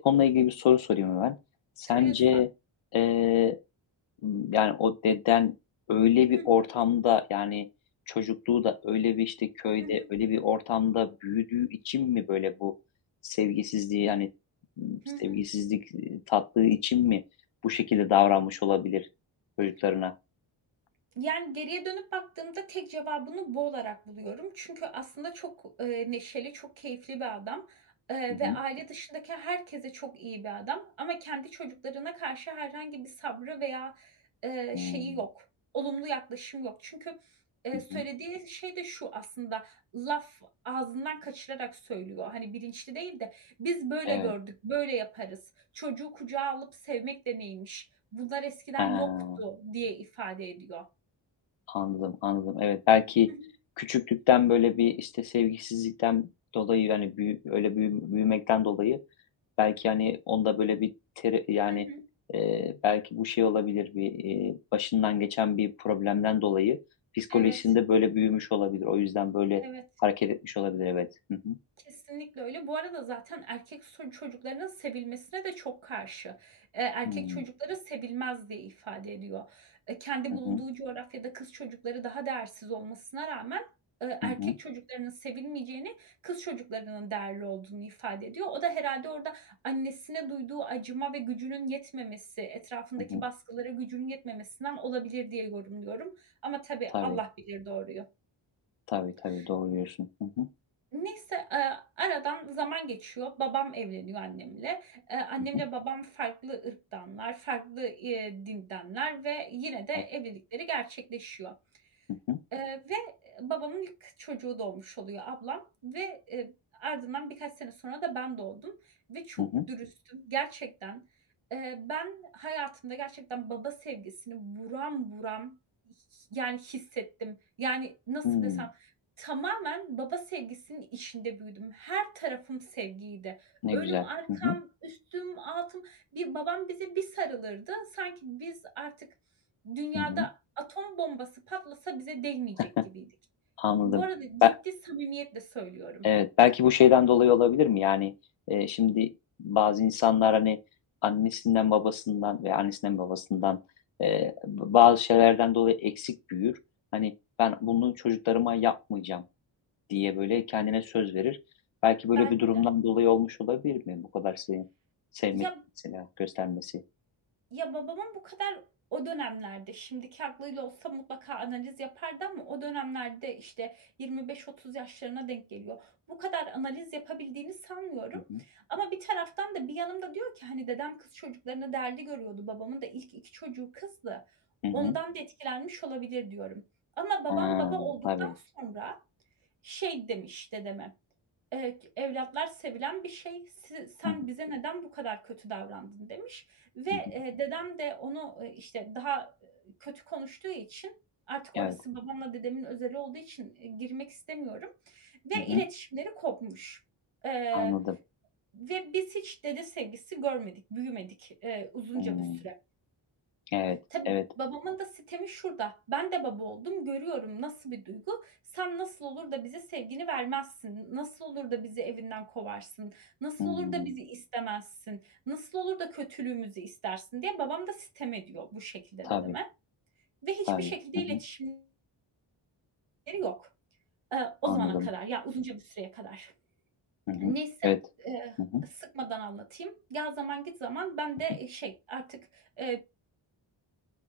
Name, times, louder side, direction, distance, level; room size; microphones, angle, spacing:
voice 1, 0.0-1.3 1.8-2.5 2.9-3.6 4.2-5.6 5.9-7.7 8.1-12.7 13.2-14.3 14.8-17.2 17.6-19.1 19.6-20.1 28.4-28.6 34.7-35.2 37.7-38.0 44.1-44.3 48.8-49.4 51.7-53.3 53.8-56.3 56.5-59.0 59.6-60.9 61.2-61.9 62.3-66.8 67.1-69.6 70.0-71.6 77.1-77.4 80.5-80.6 84.2-84.5 93.1-93.2 96.9-97.2 98.9-100.5 112.1-112.4 119.4-119.6 128.2-128.7 133.6-134.6 139.9-140.3 142.8-142.9 143.6-144.0 144.4-144.5 146.0-148.1 148.5-149.1 149.4-150.6 151.0-153.6 154.0-156.6 156.9-157.1 157.4-159.2 159.9-161.4 161.8-164.6 165.1-165.4 165.9-166.7 178.3-178.4 184.6-184.9 187.3-188.3 194.0-194.2 201.6-201.8 205.3-205.6 207.5-208.0 211.9-212.4 213.5-213.8 214.1-214.2 223.4-223.9 229.0-229.4 230.5-230.7 231.1-231.2 234.4-234.9 237.1-237.3 237.6-237.8 238.4-238.6, left 10 dB, 70° left, 0.6 m, -26 dB
voice 2, 1.9-2.5 6.4-6.5 9.8-10.1 15.0-15.3 21.2-34.2 34.4-35.4 35.7-37.2 37.6-40.4 40.6-45.4 45.7-47.8 48.1-50.9 53.3-53.5 61.7-62.0 67.3-67.6 69.6-69.8 71.8-83.7 84.0-98.1 99.3-99.5 100.9-111.5 112.5-116.5 116.8-118.8 119.1-121.0 121.5-125.5 126.1-128.7 129.2-139.1 139.6-143.1 143.8-144.5 144.9-146.1 154.0-154.3 162.2-162.3 165.3-165.6 167.5-168.6 168.9-184.2 184.7-186.6 187.0-189.0 189.6-190.9 191.5-199.5 199.8-201.0 201.3-206.8 207.2-207.8 208.5-212.6 213.9-229.5 230.2-231.7 233.1-233.5 234.1-236.3 237.2-237.7 238.0-238.4 238.8-242.8, right 6 dB, 70° right, 1.2 m, -36 dB
3.4 x 3.0 x 3.5 m
cardioid pair, 50°, 49 cm